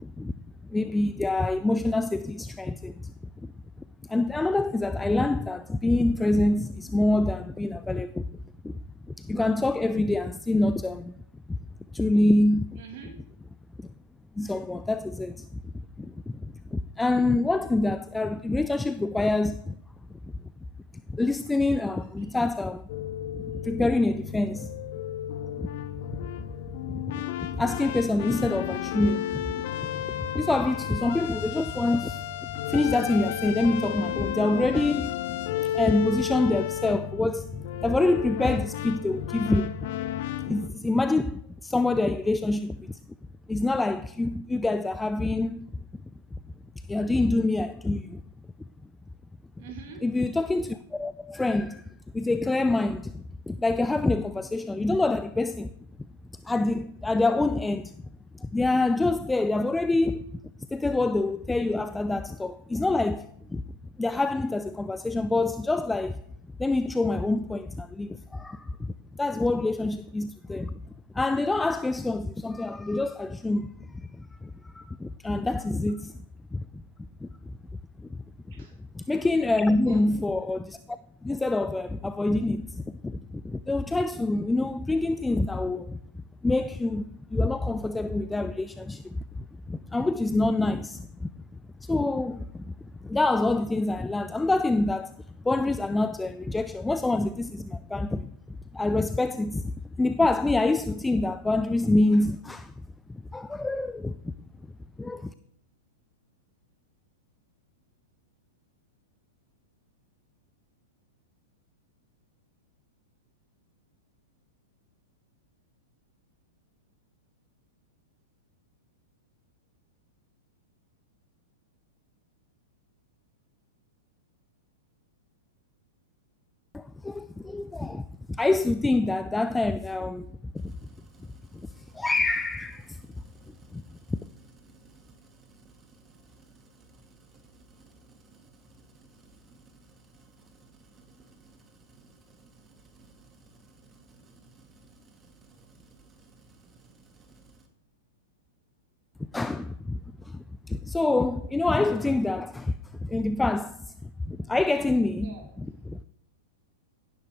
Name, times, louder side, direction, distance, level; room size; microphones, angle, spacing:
voice 1, 0.0-0.3 0.6-3.1 4.1-8.3 8.6-8.8 9.2-11.2 11.5-11.6 11.9-12.7 13.8-13.9 14.4-15.5 16.0-19.7 21.1-22.9 23.3-24.7 25.6-25.7 26.9-27.2 27.5-29.6 29.9-32.2 32.7-39.8 40.4-43.0 43.5-45.7 46.9-48.2 49.6-49.7 50.0-55.7 56.4-58.0 58.3-60.3 60.7-63.6 64.0-66.2 66.6-68.9 69.2-70.8 71.1-76.1 76.5-76.7 77.2-77.3 78.6-78.7 78.9-81.0 81.2-86.0 86.4-91.3 91.8-92.7 93.0-95.2 95.4-102.7 103.1-104.3 105.0-105.3 126.7-130.7 131.9-133.0 133.7-133.8 134.1-134.2 149.3-150.0 150.3-156.0, left 2 dB, 10° left, 0.4 m, -26 dB
voice 2, 12.7-13.1 22.2-22.3 49.6-50.1 75.5-75.7 78.5-78.7 79.7-80.0 155.2-155.4, right 7 dB, 50° right, 1.9 m, -44 dB
sound 1, 22.9-40.7, left 11 dB, 50° left, 0.7 m, -33 dB
sound 2, 130.5-147.7, right 3 dB, 20° right, 2.2 m, -57 dB
16.5 x 11.0 x 3.5 m
figure-of-eight pair, 100°, 0 cm